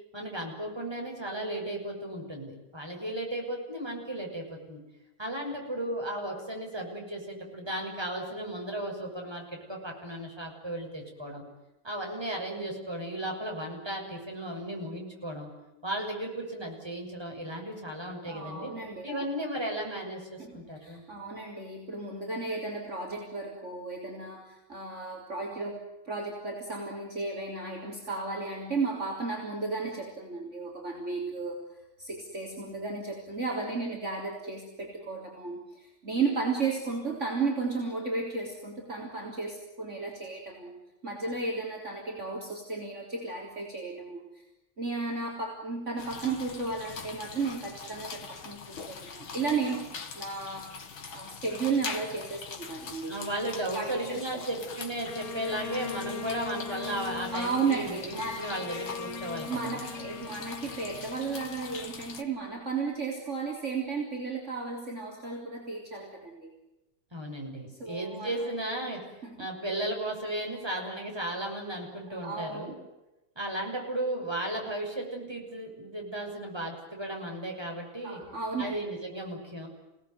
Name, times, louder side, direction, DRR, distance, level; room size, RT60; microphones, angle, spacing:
voice 1, 0.1-4.8 5.2-11.4 11.8-15.5 15.8-18.7 19.0-21.0 53.1-59.8 67.1-69.0 69.4-72.8 73.3-78.2 78.6-79.7, right 1 dB, 10° right, 0 dB, 6.8 m, -35 dB
voice 2, 18.3-19.3 20.4-31.6 32.0-44.4 44.8-53.2 53.7-54.4 57.3-58.5 59.5-66.5 67.7-68.3 69.2-69.5 72.2-72.8 78.0-78.8, right 4 dB, 35° right, -1 dB, 3.9 m, -34 dB
sound 1, 46.0-62.2, left 5 dB, 90° left, 2.7 m, -43 dB
Bowed string instrument, 55.1-62.3, left 6 dB, 60° left, 1.8 m, -41 dB
28.5 x 18.5 x 9.4 m, 0.99 s
omnidirectional pair, 2.1 m